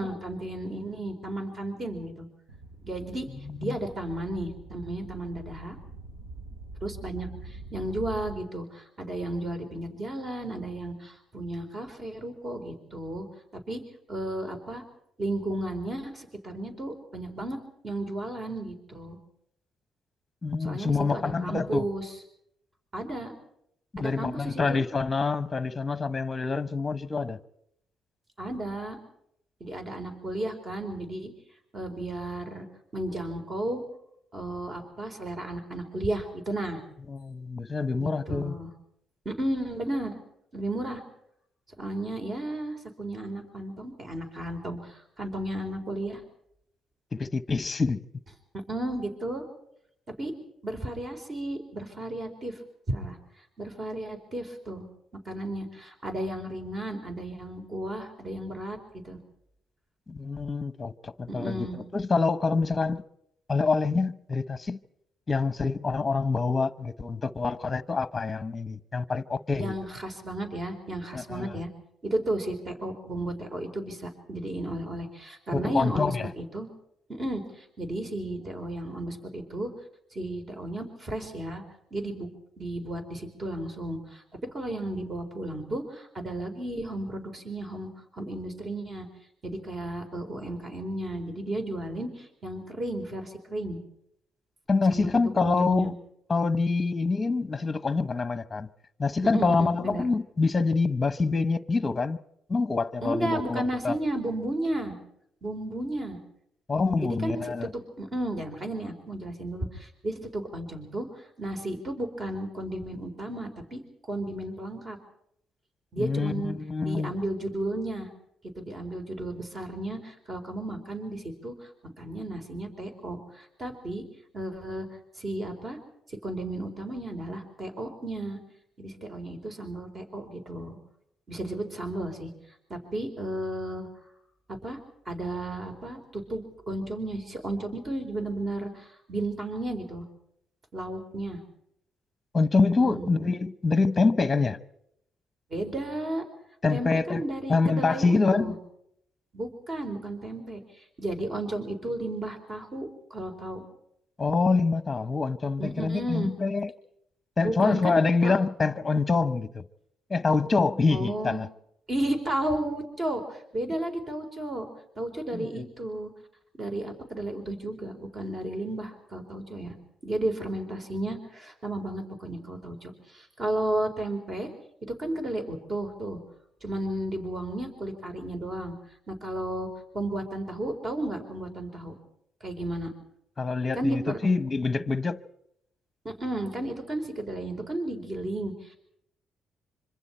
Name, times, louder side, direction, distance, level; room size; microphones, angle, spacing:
voice 1, 0.0-2.3 2.8-3.3 3.6-5.8 6.8-13.3 13.7-13.8 14.1-14.8 15.2-17.6 17.8-19.2 20.6-22.0 22.9-23.3 24.0-24.8 28.4-29.0 29.6-31.3 31.7-32.6 32.9-33.8 34.3-36.8 38.0-38.7 39.2-40.2 40.5-41.0 41.8-46.2 48.7-49.4 50.2-50.3 50.6-52.6 52.9-53.2 53.6-54.9 55.2-58.8 59.0-59.2 61.3-61.8 69.6-71.7 72.0-76.7 77.1-79.7 80.1-81.6 81.9-82.3 82.6-84.2 84.5-89.1 89.4-93.8 94.9-95.9 99.3-100.0 103.0-105.0 105.4-106.2 107.0-113.8 114.1-115.0 115.9-116.5 116.8-118.1 118.5-124.1 124.3-124.9 125.2-125.8 126.1-128.4 128.8-130.8 131.3-132.3 132.7-133.9 134.6-134.8 135.1-140.0 140.7-141.4 142.8-143.3 145.5-146.2 146.7-148.5 149.3-150.6 151.0-153.6 155.6-156.3 157.4-158.4 160.9-161.4 161.9-164.7 165.0-166.1 166.6-169.8 170.0-174.5 174.9-176.2 176.6-178.7 179.1-179.7 179.9-181.9 182.4-182.9 183.7-184.2 186.0-188.8, right 1 dB, 40° right, 4.4 m, -33 dB
sound 1, 2.5-8.4, right 3 dB, 75° right, 5.8 m, -44 dB
voice 2, 3.5-3.8 20.4-21.9 23.9-27.4 37.1-38.5 47.2-48.0 60.1-63.0 63.5-64.8 65.3-69.7 71.1-71.6 75.5-76.3 94.7-95.9 96.3-98.7 99.0-102.2 102.5-104.0 106.7-107.7 116.0-117.1 142.3-144.6 146.6-147.2 147.5-148.6 154.2-156.7 157.4-159.6 160.1-161.5 165.3-165.6 183.4-185.2, left 4 dB, 25° left, 0.9 m, -26 dB
26.0 x 25.5 x 4.4 m
cardioid pair, 90°, 0 cm